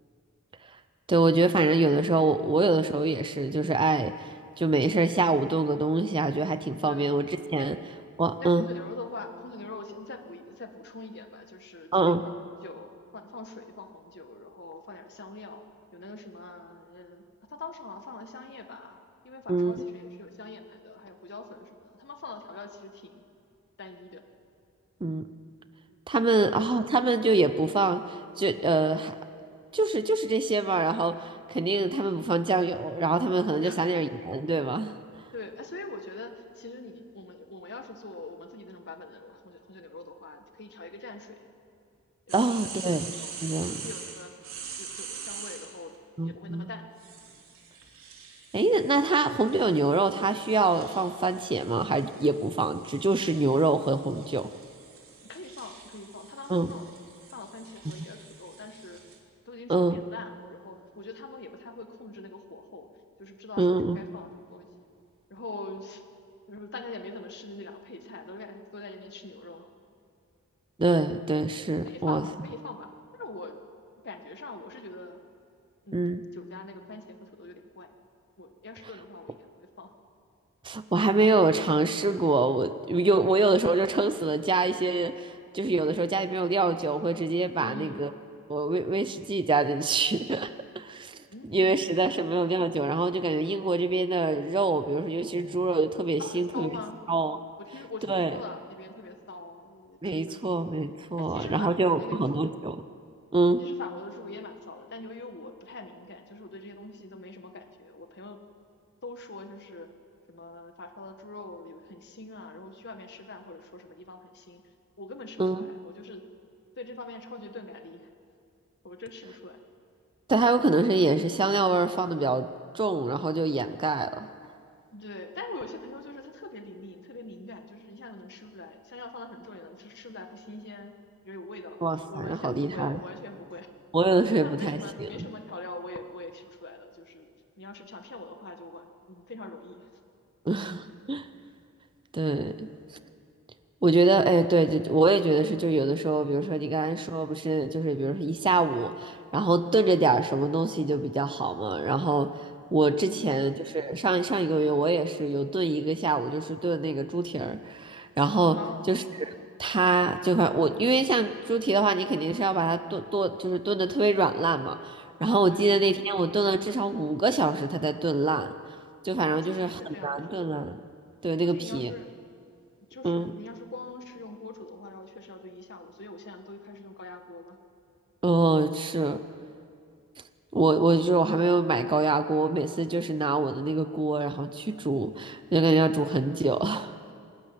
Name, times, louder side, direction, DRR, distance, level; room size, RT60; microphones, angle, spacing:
voice 1, 1.1-7.8 8.2-8.7 11.9-12.2 19.5-19.8 25.0-25.3 26.1-29.1 29.7-34.9 42.3-43.0 43.4-43.8 46.2-46.7 48.5-54.5 56.5-56.7 59.7-60.0 63.6-64.0 70.8-72.3 75.9-76.2 80.6-88.1 88.5-91.2 91.5-96.7 97.1-97.4 98.1-98.3 100.0-102.8 103.3-103.6 115.4-115.7 120.3-122.5 122.7-124.3 131.8-133.0 133.9-135.3 140.5-141.3 142.1-142.7 143.8-158.6 158.9-159.3 159.6-168.5 169.0-170.8 171.2-171.9 173.0-173.3 178.2-179.2 180.5-186.9, right 3 dB, 25° right, 12 dB, 0.6 m, -25 dB
voice 2, 8.4-12.4 12.6-12.9 13.1-15.6 15.9-23.2 23.8-24.2 33.6-33.8 35.3-41.5 42.3-43.3 43.8-44.3 44.8-45.9 46.2-46.8 55.2-57.0 57.3-59.0 59.4-62.9 63.2-64.7 65.3-66.0 66.5-69.7 71.8-73.6 74.0-75.2 75.8-77.9 78.4-79.9 87.6-88.1 91.3-91.8 92.1-92.2 96.2-97.0 97.6-100.4 101.2-102.5 103.6-108.4 109.0-109.9 110.3-114.6 115.0-116.2 116.8-118.1 118.8-119.6 124.9-130.9 131.2-133.7 134.2-137.3 137.6-139.9 153.0-153.4 158.5-158.9 165.5-165.7 169.3-170.3 171.4-172.1 172.9-177.6, left 3 dB, 55° left, 7 dB, 1.6 m, -42 dB
sound 1, 42.3-45.7 47.0-59.2, right 7 dB, 90° right, 3.3 m, -44 dB
21.0 x 19.0 x 9.0 m, 2.3 s
head